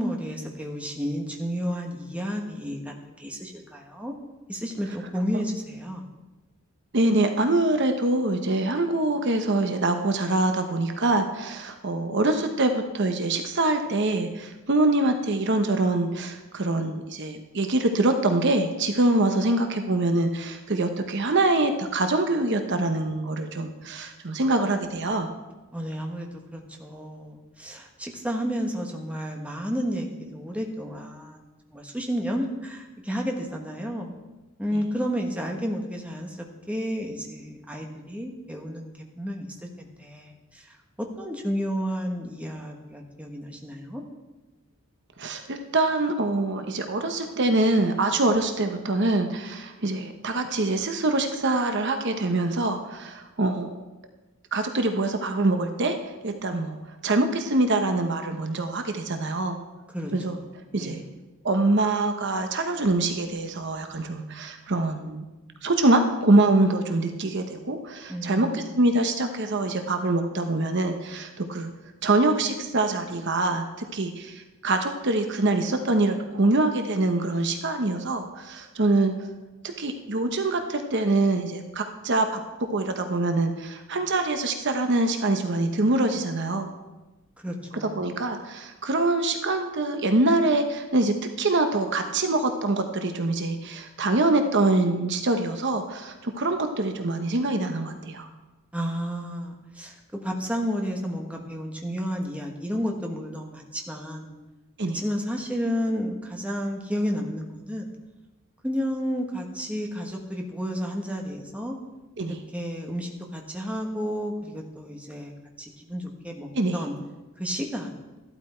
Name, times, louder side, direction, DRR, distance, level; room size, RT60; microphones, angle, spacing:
voice 1, 0.0-4.1 4.5-6.0 25.7-34.1 34.6-44.0 59.9-60.4 60.7-61.2 68.1-68.8 87.4-88.2 98.7-104.3 104.9-107.9 108.6-111.7 112.5-115.3 115.6-117.0 117.4-118.0, equal, 5° right, 1 dB, 1.4 m, -31 dB
voice 2, 6.9-25.3 45.2-53.7 54.5-56.0 56.2-56.8 57.0-59.6 60.1-60.4 60.7-61.0 61.4-65.2 65.6-71.7 72.0-73.7 73.9-79.1 79.8-82.4 82.7-86.7 87.9-98.3 104.8-105.0 112.2-112.4 116.5-116.8, right 2 dB, 55° right, 6 dB, 0.9 m, -24 dB
14.0 x 12.0 x 4.4 m, 1.1 s
head